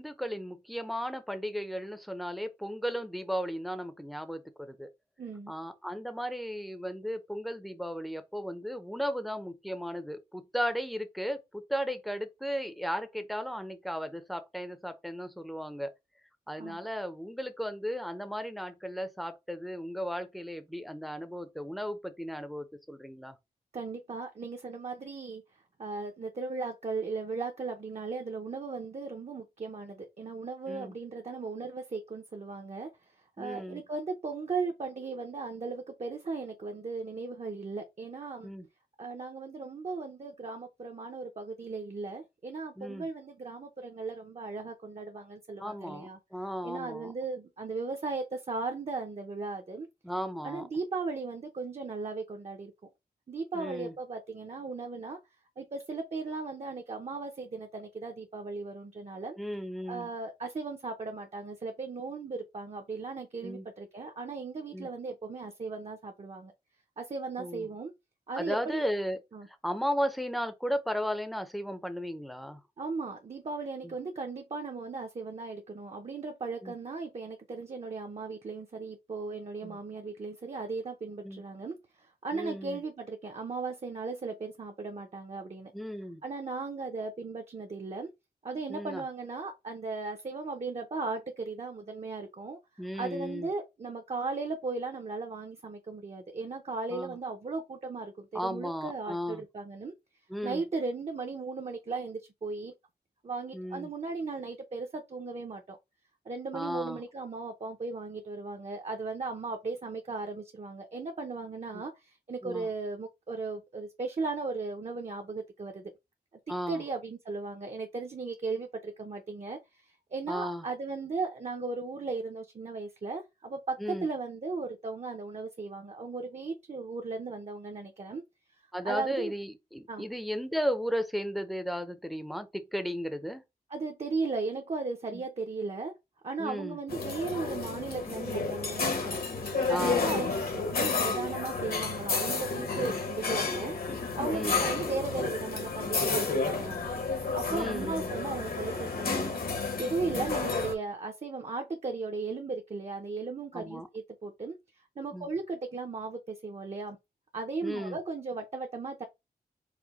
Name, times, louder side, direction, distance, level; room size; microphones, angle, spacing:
voice 1, 0.0-4.9 5.5-15.9 16.5-23.3 30.7-30.9 33.4-33.8 38.4-38.7 42.8-43.1 45.6-47.1 50.0-50.7 53.5-53.9 59.4-60.1 63.4-63.6 64.7-64.9 67.4-67.7 68.3-69.2 69.5-72.6 73.8-73.9 76.6-76.8 79.6-79.8 81.2-81.4 82.3-82.8 85.7-86.2 88.7-89.0 92.8-93.5 96.9-97.2 98.3-99.4 100.3-100.6 103.5-103.9 106.5-107.0 111.7-111.8 112.4-112.7 116.5-116.8 120.3-120.7 123.8-124.1 128.7-133.4 135.1-135.2 136.4-136.8 139.7-140.3 142.8-143.0 144.3-144.7 147.5-148.1 150.0-150.2 153.5-153.9 155.1-155.3 157.6-158.0, equal, ahead, 0.6 m, -35 dB
voice 2, 5.2-5.5 16.6-16.8 23.7-25.4 25.8-32.9 33.4-38.5 39.0-46.2 46.6-49.9 50.4-52.7 53.3-55.2 55.6-59.4 59.9-66.5 67.0-67.9 68.3-68.9 69.3-69.5 72.8-81.8 82.2-85.7 86.2-88.1 88.4-92.6 93.0-99.9 100.4-102.7 103.2-105.8 106.3-115.9 116.7-128.2 128.8-129.3 129.9-130.0 133.7-135.9 136.2-139.2 139.7-143.8 144.2-146.9 147.3-154.6 155.0-157.0 157.3-159.0, right 4 dB, 40° right, 0.7 m, -37 dB
sound 1, 136.9-150.7, left 4 dB, 65° left, 1.2 m, -31 dB
4.9 x 2.2 x 4.0 m
wide cardioid pair, 145°, 17 cm